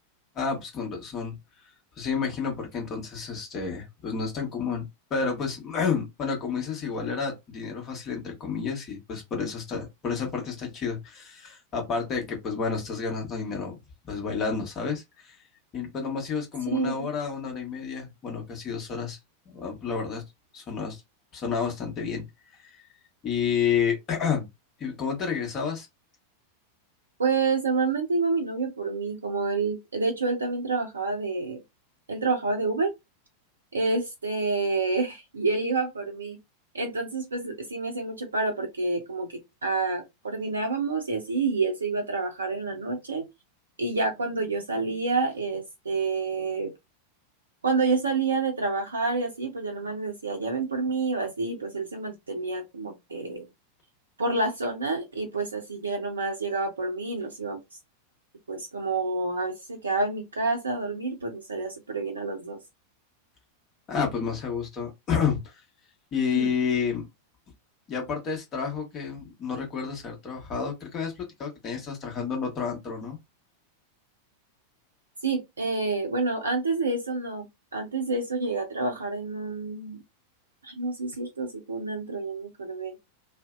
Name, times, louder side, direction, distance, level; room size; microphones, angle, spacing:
voice 1, 0.3-1.4 1.6-13.8 14.0-15.4 15.7-19.2 19.5-20.2 20.5-21.0 21.3-22.2 22.6-22.8 23.2-24.5 24.8-25.9 63.9-65.6 66.1-67.1 67.9-73.2, left 6 dB, 30° left, 1.0 m, -30 dB
voice 2, 16.7-17.1 27.2-31.6 32.1-32.9 33.7-36.4 36.7-43.2 43.8-46.7 47.6-53.5 54.2-57.6 58.5-62.6 66.3-66.5 75.2-77.5 77.7-80.0 80.6-82.9, right 3 dB, 75° right, 0.5 m, -28 dB
2.5 x 2.0 x 2.4 m
figure-of-eight pair, 90°, 0 cm